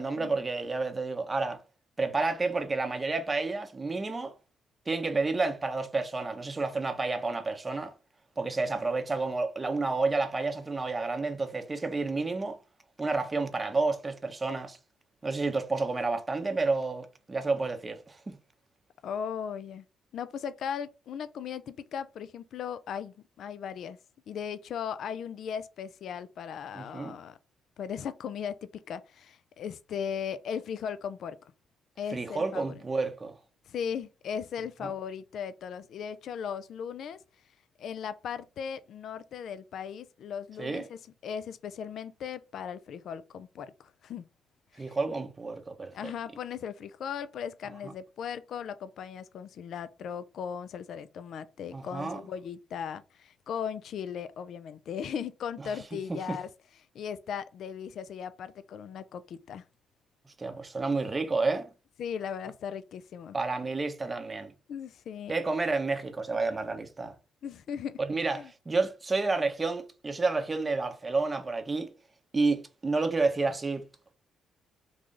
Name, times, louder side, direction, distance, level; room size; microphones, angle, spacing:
voice 1, 0.0-1.6 2.0-4.3 4.9-7.9 8.4-12.6 13.0-14.8 15.2-18.4 26.7-27.1 32.1-33.3 34.8-34.9 40.6-40.9 44.8-46.1 47.8-47.9 51.7-52.2 55.6-55.7 56.1-56.4 60.4-61.7 63.3-64.5 65.3-67.1 68.0-71.9 72.3-73.8, right 3 dB, 25° right, 0.7 m, -30 dB
voice 2, 19.0-19.8 20.1-24.0 24.3-27.4 27.8-28.6 28.9-31.4 32.0-32.8 33.7-37.2 37.8-44.2 44.7-45.0 45.9-56.5 56.9-59.6 62.0-63.4 64.7-65.4 67.4-67.9 68.2-68.5, left 7 dB, 70° left, 0.3 m, -37 dB
3.2 x 2.5 x 3.7 m
cardioid pair, 90°, 0 cm